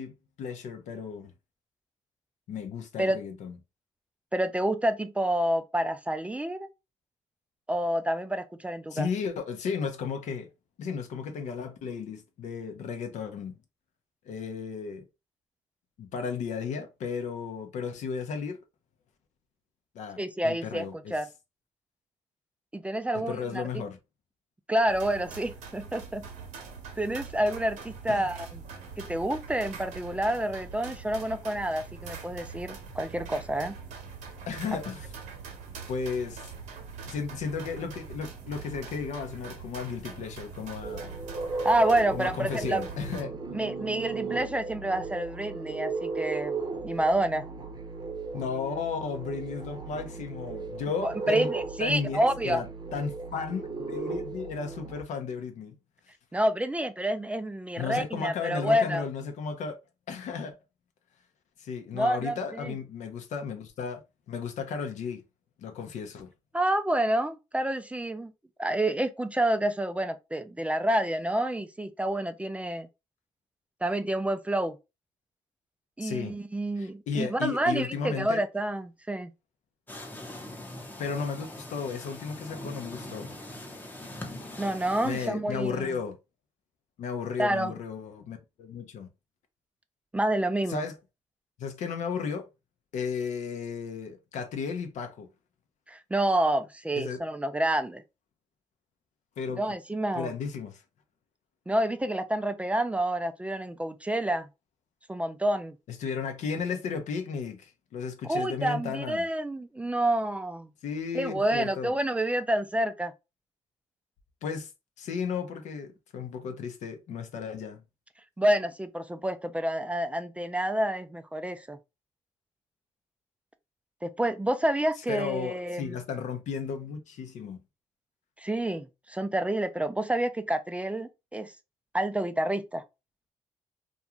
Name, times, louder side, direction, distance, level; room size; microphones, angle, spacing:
voice 1, 0.0-1.3 2.5-3.6 8.9-10.5 10.8-13.6 14.3-15.1 16.0-18.6 19.9-21.2 23.1-24.0 28.1-28.3 34.5-35.1 35.9-36.5 37.1-41.2 42.1-43.6 48.3-51.5 51.8-52.7 52.9-55.8 57.8-59.8 60.1-60.6 61.6-64.0 64.3-65.2 65.6-66.3 76.0-76.3 76.8-78.4 81.0-83.4 85.0-86.2 87.0-89.1 90.7-91.0 91.6-92.5 92.9-95.3 97.0-97.2 99.4-99.6 100.1-100.8 105.9-109.3 110.8-111.9 114.4-114.7 115.0-117.8 125.1-127.6, left 6 dB, 65° left, 0.6 m, -34 dB
voice 2, 4.3-6.7 7.7-9.1 20.2-21.3 22.7-23.7 24.7-26.3 27.0-28.6 29.0-33.8 41.6-42.8 43.5-47.5 51.0-52.6 56.3-59.0 61.9-62.7 66.5-68.3 68.6-72.9 73.8-74.8 76.0-79.3 84.6-85.9 87.4-87.8 90.1-90.8 95.9-98.0 99.6-100.3 101.7-104.5 105.1-105.7 108.3-110.7 111.1-113.1 118.4-121.8 124.0-126.0 128.4-131.5 131.9-132.8, right 1 dB, 10° right, 0.3 m, -28 dB
sound 1, 24.9-43.2, right 5 dB, 75° right, 0.9 m, -43 dB
sound 2, 40.8-55.0, right 4 dB, 35° right, 0.7 m, -36 dB
sound 3, 79.9-85.3, left 1 dB, 15° left, 0.7 m, -42 dB
2.4 x 2.2 x 2.9 m
supercardioid pair, 65°, 13 cm